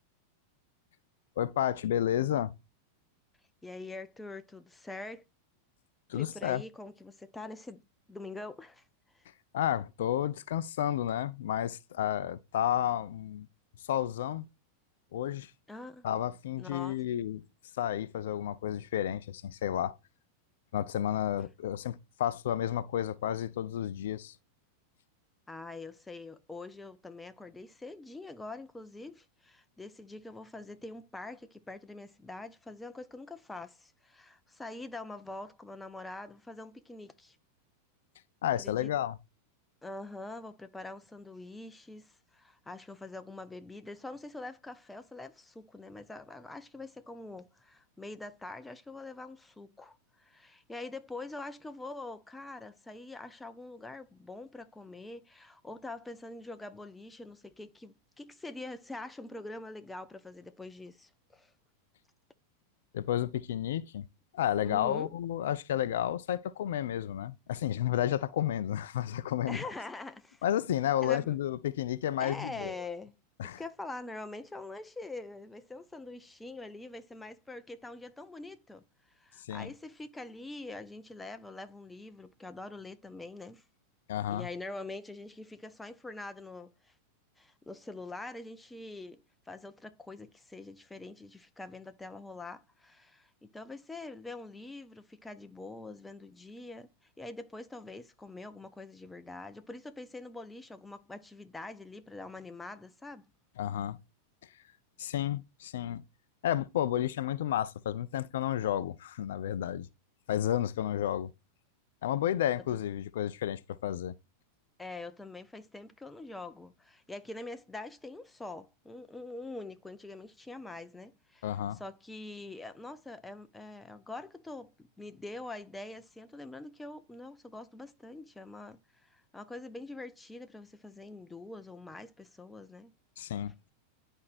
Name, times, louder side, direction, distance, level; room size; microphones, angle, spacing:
voice 1, 1.4-2.5 6.1-6.6 9.5-13.5 13.9-14.4 15.1-15.5 16.0-17.4 17.8-20.0 20.7-24.4 38.4-39.2 62.9-64.1 64.3-69.6 70.4-72.7 73.4-73.6 79.5-79.7 84.1-84.5 103.6-104.0 105.0-106.0 106.4-109.9 110.3-111.3 112.0-114.1 121.4-121.8 133.2-133.5, left 11 dB, 60° left, 0.4 m, -31 dB
voice 2, 3.6-5.2 6.1-7.8 8.1-8.8 9.1-9.3 15.7-16.1 16.6-17.0 25.5-37.4 38.6-38.9 39.8-61.5 64.6-65.1 69.5-70.4 71.0-71.3 72.2-73.1 73.4-78.8 79.1-83.6 84.3-86.9 87.4-96.9 97.2-103.3 112.1-112.2 114.8-132.9, left 2 dB, 10° left, 0.6 m, -44 dB
10.5 x 4.4 x 2.5 m
figure-of-eight pair, 90°, 0 cm